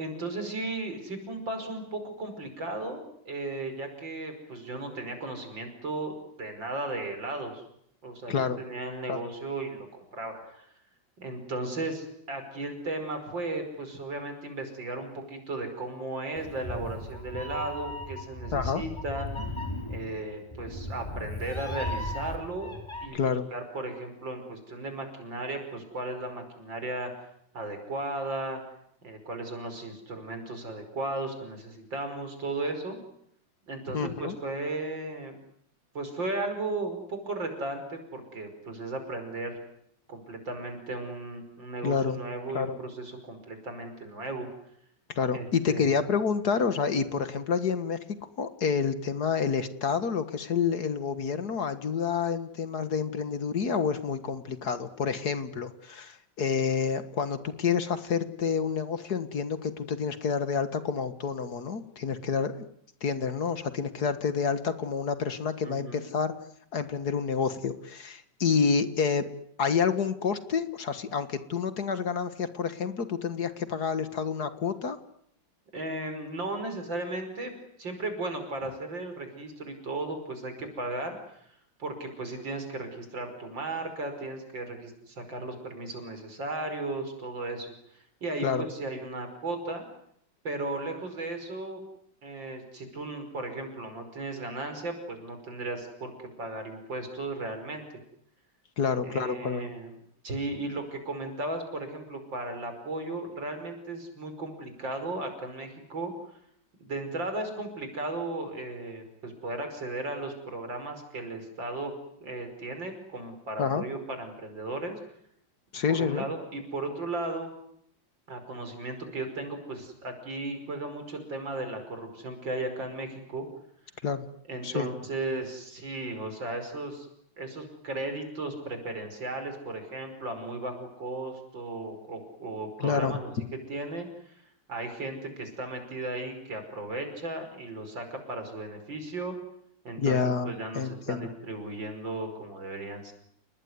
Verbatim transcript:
Entonces sí, sí fue un paso un poco complicado, eh, ya que pues yo no tenía conocimiento de nada de helados. O sea, yo Claro, tenía el claro. negocio y lo compraba. Entonces, aquí el tema fue, pues obviamente investigar un poquito de cómo es la elaboración del helado, qué se Ajá, necesita, eh, pues aprender a realizarlo y claro. buscar, por ejemplo, en cuestión de maquinaria, pues cuál es la maquinaria adecuada, eh, cuáles son los instrumentos adecuados que necesitamos, todo eso. Entonces, pues Ujú. fue, pues fue algo un poco retante porque pues es aprender completamente un, un negocio Claro, nuevo y un claro, proceso completamente nuevo. claro. Y te quería Este, preguntar, o sea, y por ejemplo allí en México, el tema, el Estado, lo que es el, el gobierno, ¿ayuda en temas de emprendeduría o es muy complicado? Por ejemplo, eh, cuando tú quieres hacerte un negocio, entiendo que tú te tienes que dar de alta como autónomo, ¿no? Tienes que dar, entiendes, ¿no? O sea, tienes que darte de alta como una persona que va a ujú. empezar a emprender un negocio. ¿Y eh, hay algún coste? O sea, si, aunque tú no tengas ganancias, por ejemplo, tú tendrías que pagar al Estado una cuota. Eh, no necesariamente, siempre, bueno, para hacer el registro y todo, pues hay que pagar, porque pues sí tienes que registrar tu marca, tienes que regis- sacar los permisos necesarios, todo eso. Y ahí pues sí Claro, hay una cuota, pero lejos de eso, eh, si tú, por ejemplo, no tienes ganancia, pues no tendrías por qué pagar impuestos realmente. claro, claro, claro. Eh, sí, y lo que comentabas, por ejemplo, para el apoyo, realmente es muy complicado acá en México. De entrada es complicado eh, pues poder acceder a los programas que el Estado eh, tiene como para Ajá. apoyo para emprendedores, Sí, por sí, un sí. lado, y por otro lado, a conocimiento que yo tengo, pues aquí juega mucho el tema de la corrupción que hay acá en México. Claro, sí. Entonces, sí, o sea, esos, esos créditos preferenciales, por ejemplo, a muy bajo costo o, o programas Claro, así que tiene, hay gente que está metida ahí que aprovecha y lo saca para su beneficio, entonces pues ya ya no se están entiendo. distribuyendo como deberían ser.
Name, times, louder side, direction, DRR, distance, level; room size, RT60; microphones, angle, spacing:
voice 1, 0.0-7.6 8.0-10.7 11.2-19.5 19.9-22.7 23.0-27.1 27.5-28.6 29.0-33.0 33.7-35.4 35.9-39.6 40.1-44.5 45.3-45.9 65.6-66.1 75.7-81.5 81.8-89.9 90.4-91.8 92.2-97.8 99.0-99.9 100.2-106.1 106.8-111.9 112.2-115.0 115.9-117.5 118.3-123.5 124.5-127.1 127.4-133.3 133.7-134.3 134.7-139.4 139.8-143.1, right 2 dB, 80° right, 7 dB, 6.1 m, -35 dB
voice 2, 8.3-8.6 9.1-9.2 18.5-18.8 23.1-23.5 33.9-34.4 41.8-42.2 42.5-42.8 45.1-62.7 63.0-66.3 66.7-69.2 69.6-75.0 88.4-88.7 98.8-99.7 113.6-113.8 115.7-116.2 124.0-124.3 124.6-124.9 132.8-133.2 140.0-141.3, left 6 dB, 60° left, 11 dB, 2.0 m, -28 dB
Meow, 16.4-23.1, left 1 dB, 15° left, 4.5 m, -36 dB
29.5 x 20.0 x 9.7 m, 0.72 s
omnidirectional pair, 2.0 m